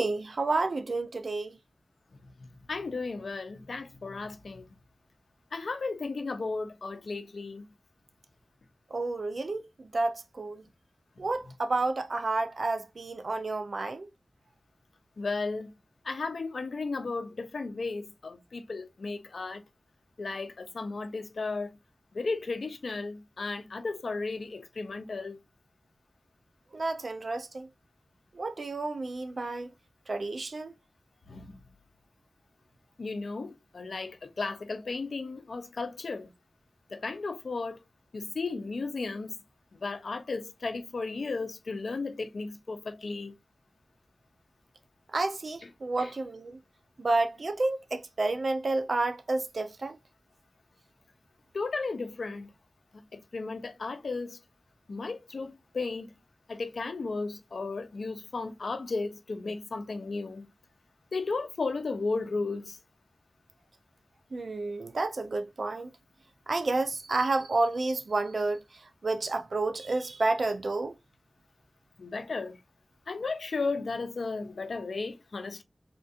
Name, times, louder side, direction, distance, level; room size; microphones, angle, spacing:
voice 1, 0.0-1.6 8.9-10.6 11.2-14.1 26.7-27.7 28.3-29.7 30.1-30.7 45.1-46.6 47.0-50.0 64.3-65.9 66.5-71.0, right 3 dB, 70° right, 0.5 m, -30 dB
voice 2, 2.7-4.7 5.5-7.7 15.2-15.7 16.0-19.6 20.2-21.7 22.1-25.4 31.3-31.6 33.0-36.3 36.9-37.8 38.1-39.3 39.7-43.4 46.0-46.1 51.5-52.5 53.1-54.4 54.9-56.1 56.5-60.5 61.1-62.8 72.0-72.6 73.1-75.6, left 3 dB, 85° left, 0.5 m, -34 dB
3.6 x 2.4 x 2.5 m
wide cardioid pair, 50°, 0 cm